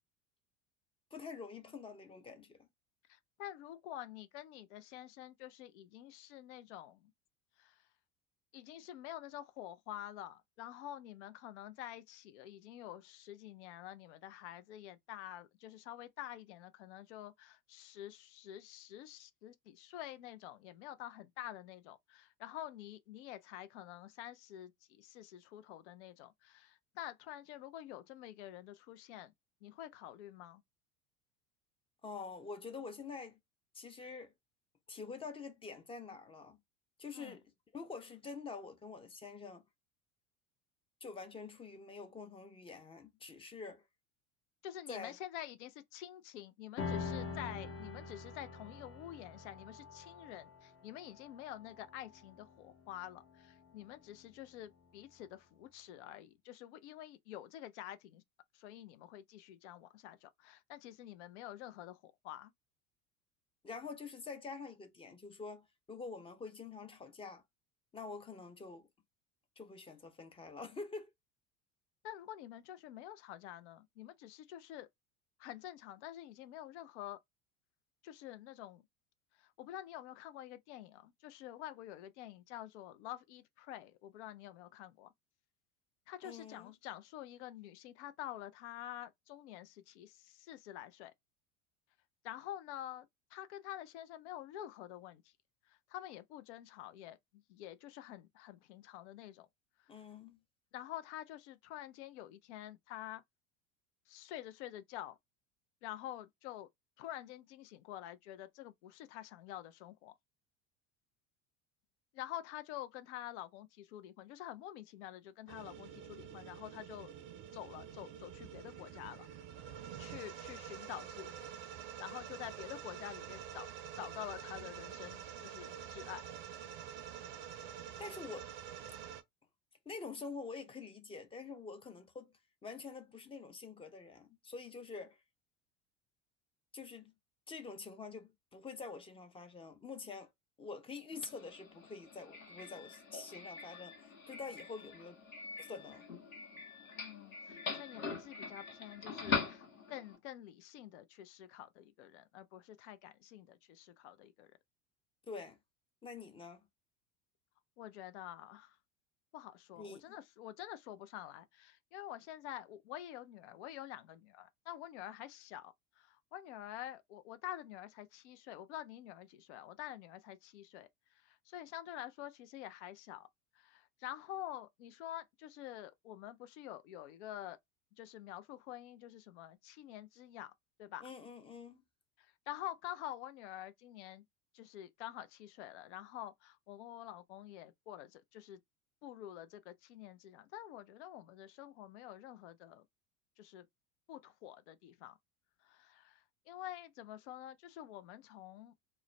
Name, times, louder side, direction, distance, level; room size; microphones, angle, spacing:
voice 1, 1.1-2.7 32.0-33.4 33.7-34.3 34.9-36.6 37.0-39.6 41.0-43.8 44.9-45.1 63.6-67.4 67.9-68.9 69.6-71.1 86.2-86.7 99.9-100.4 128.0-128.5 129.9-132.3 132.6-135.2 136.7-137.1 137.5-140.3 140.6-145.2 145.6-146.1 155.3-155.6 156.0-156.6 159.8-160.0 181.0-181.8, left 4 dB, 15° left, 0.6 m, -47 dB
voice 2, 3.1-7.1 7.6-7.8 8.5-29.3 29.6-30.6 37.1-37.4 44.6-58.2 58.5-62.5 72.0-74.9 75.4-77.2 78.0-78.8 79.4-85.1 86.1-91.1 92.2-95.3 95.7-99.5 100.7-103.2 104.1-105.2 105.8-106.7 107.0-110.1 112.1-117.1 117.5-119.3 119.7-123.7 124.0-126.3 147.0-154.5 157.8-158.8 159.3-173.3 173.6-177.6 178.0-180.5 180.8-181.0 182.2-184.2 184.5-188.6 189.0-192.9 193.4-193.7 194.1-195.2 195.6-198.7, left 13 dB, 60° left, 0.5 m, -48 dB
sound 1, 46.8-53.5, left 4 dB, 35° left, 0.8 m, -45 dB
sound 2, 115.5-129.2, right 9 dB, 50° right, 0.6 m, -47 dB
Doorbell, 141.1-150.2, left 5 dB, 80° left, 1.0 m, -43 dB
2.4 x 2.1 x 3.0 m
figure-of-eight pair, 75°, 41 cm